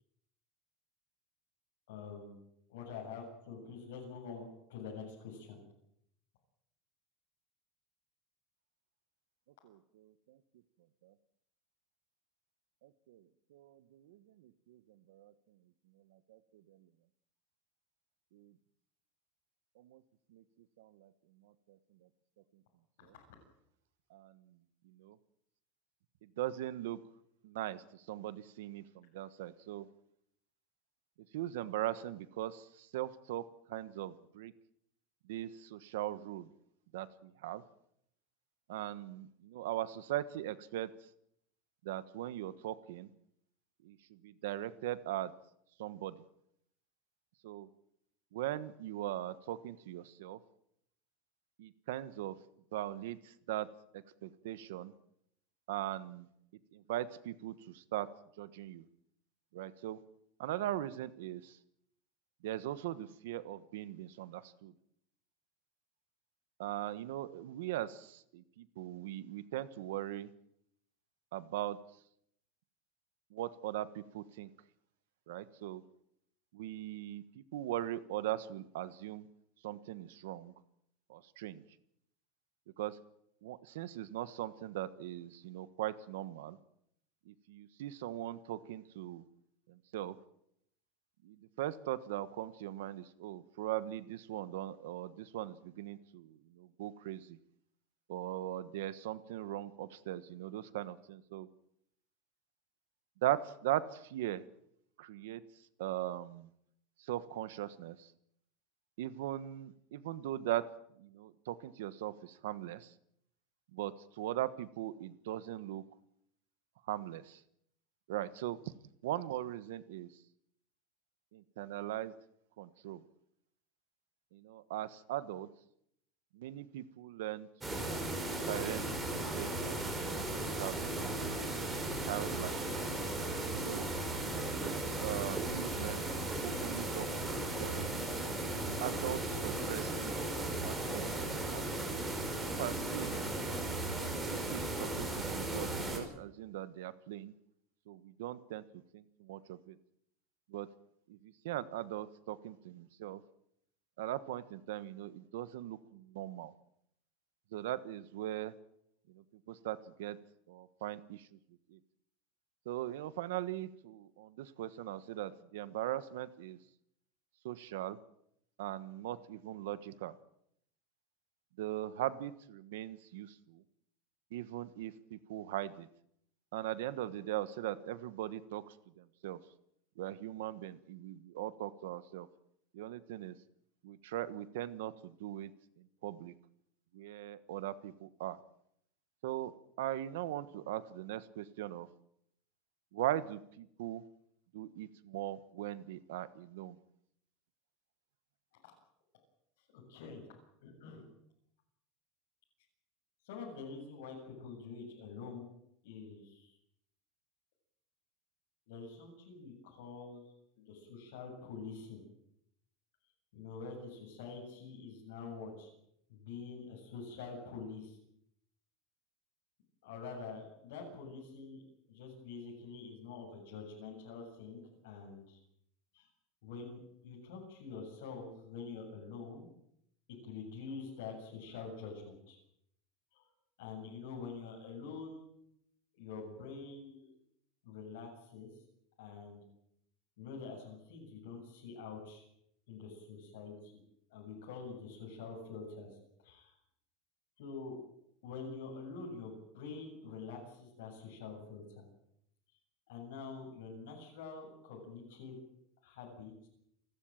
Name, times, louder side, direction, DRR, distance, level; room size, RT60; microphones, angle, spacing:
voice 1, 1.9-2.4 2.7-5.6 23.0-23.1 198.6-198.7 199.7-200.3 200.6-201.0 203.2-205.5 205.8-206.6 208.7-210.2 210.6-212.0 213.3-215.7 216.1-218.0 219.8-221.6 221.9-225.4 225.9-226.1 226.4-229.5 230.2-232.4 233.1-233.2 233.6-235.2 235.9-237.1 237.6-238.5 239.0-239.4 240.2-242.2 242.7-243.8 244.1-246.0 246.2-246.5 247.4-247.8 248.2-251.9 252.9-255.4 255.8-256.5, left 5 dB, 85° left, -3 dB, 7.8 m, -46 dB
voice 2, 9.6-10.4 11.0-11.1 12.8-13.2 13.5-14.8 15.1-15.3 16.3-16.4 18.3-18.5 19.8-20.0 20.3-20.4 20.8-21.1 24.1-24.3 25.0-25.2 26.4-27.0 27.4-27.8 28.1-29.9 31.3-33.4 33.7-34.5 35.3-36.5 36.9-37.6 38.7-40.9 41.8-43.1 43.8-45.3 45.8-46.2 47.4-47.7 48.3-50.4 51.6-52.4 52.7-53.2 53.5-53.7 53.9-54.9 55.7-56.3 56.7-58.1 58.4-58.8 59.5-60.0 60.4-61.5 62.4-64.7 66.6-70.3 71.3-71.8 73.3-74.5 75.3-75.8 76.5-79.3 79.6-80.5 81.1-81.6 82.8-83.0 83.4-86.6 87.3-89.3 89.7-90.2 91.2-97.4 98.1-101.5 103.2-104.4 105.0-105.4 105.8-106.5 107.1-108.0 109.0-110.6 111.0-112.9 113.7-115.8 116.9-117.4 118.1-118.7 119.0-120.1 121.3-122.1 122.6-123.0 124.3-125.5 126.3-127.9 128.5-129.8 130.3-130.9 131.8-132.6 133.6-133.9 134.6-136.0 136.4-137.8 138.8-140.1 140.4-141.6 142.4-143.1 144.0-147.3 147.9-148.6 148.9-149.7 150.5-150.7 151.1-153.2 154.0-156.5 157.5-158.5 159.5-160.2 160.5-161.2 161.7-161.8 162.6-166.6 167.4-168.0 168.6-170.1 171.6-173.6 174.3-175.9 176.5-178.6 179.0-179.4 180.0-182.3 182.7-183.3 183.8-185.5 186.0-186.3 186.9-188.4 189.2-189.5 189.8-191.9 192.9-194.0 194.5-196.8, right 14 dB, 85° right, 15 dB, 1.3 m, -40 dB
sound 1, 127.6-146.0, right 2 dB, 10° right, 5.2 m, -36 dB
29.0 x 13.0 x 9.0 m, 0.73 s
supercardioid pair, 165°, 0 cm